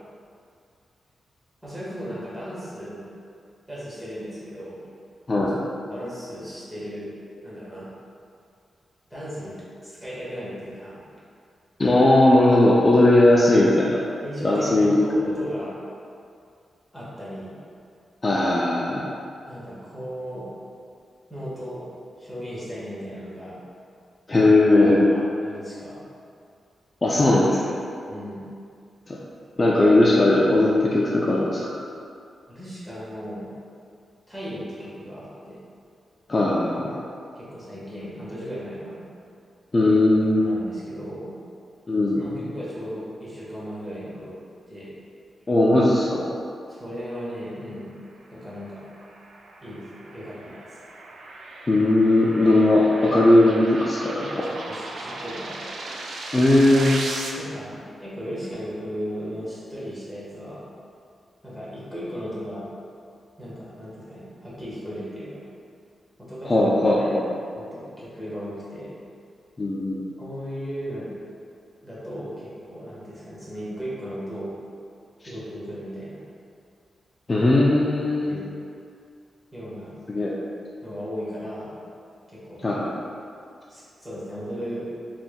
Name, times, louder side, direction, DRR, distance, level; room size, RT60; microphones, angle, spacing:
voice 1, 1.6-3.1 3.7-4.8 5.8-7.1 7.4-7.9 9.1-9.6 9.8-11.0 14.2-15.7 16.9-17.5 19.5-20.5 21.3-21.8 22.2-23.6 24.3-24.4 24.7-26.0 28.1-28.4 32.5-33.5 34.3-35.6 37.3-39.0 39.8-41.4 42.2-44.3 44.7-44.9 46.7-47.9 48.3-48.8 49.6-50.8 54.2-55.5 57.4-60.6 61.4-62.7 63.4-65.4 66.2-67.1 67.5-68.9 70.2-71.1 71.8-74.6 75.3-76.2 78.2-78.6 79.5-80.0 80.8-81.8 82.3-82.7 83.7-84.9, equal, 10° right, -9 dB, 1.4 m, -36 dB
voice 2, 5.3-5.6 11.8-14.0 14.4-15.0 18.2-19.1 24.3-25.0 27.0-27.8 29.1-29.2 29.6-31.6 36.3-36.9 39.7-40.4 41.9-42.5 45.5-46.3 51.7-54.5 56.3-56.9 66.4-67.2 69.6-70.0 77.3-78.4 80.1-80.3 82.6-82.9, left 1 dB, 30° left, -5 dB, 0.4 m, -18 dB
sound 1, 48.4-57.3, right 2 dB, 75° right, 0.4 m, -37 dB
4.3 x 3.3 x 2.3 m, 2.4 s
cardioid pair, 95°, 0 cm